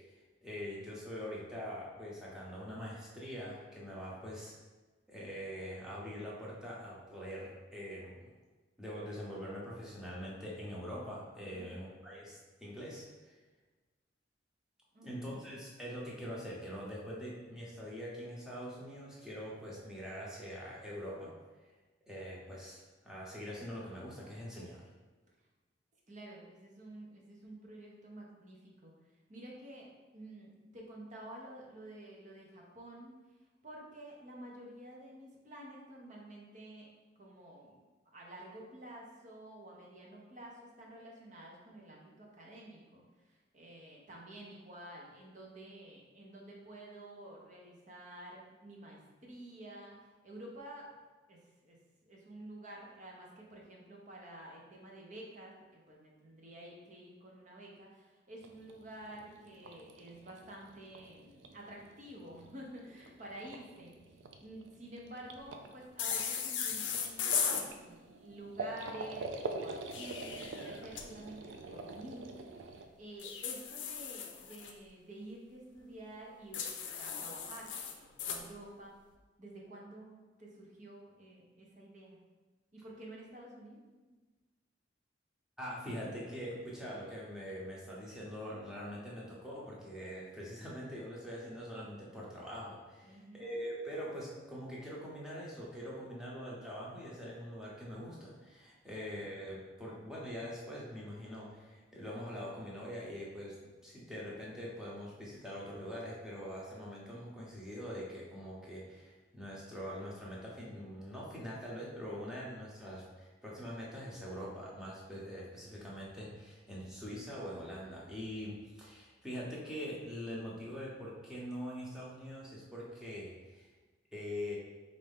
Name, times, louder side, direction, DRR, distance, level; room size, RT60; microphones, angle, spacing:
voice 1, 0.4-4.5 5.1-8.3 8.8-13.0 15.0-21.3 22.1-24.8 85.6-103.6 103.8-123.7 124.1-124.6, equal, 5° right, -6 dB, 0.9 m, -43 dB
voice 2, 11.5-11.9 14.9-15.6 26.1-28.9 29.3-33.2 33.6-36.9 37.2-51.0 51.3-51.8 52.0-64.0 64.4-72.3 72.6-79.0 79.4-82.2 82.7-84.2 93.0-93.5 98.9-99.1, right 1 dB, 40° right, -2 dB, 0.8 m, -50 dB
sound 1, 58.4-72.8, right 3 dB, 90° right, 0.4 m, -46 dB
sound 2, 66.0-67.7 69.7-71.0 73.2-74.7 76.5-78.4, left 7 dB, 80° left, 0.5 m, -37 dB
4.3 x 2.7 x 3.5 m, 1.2 s
head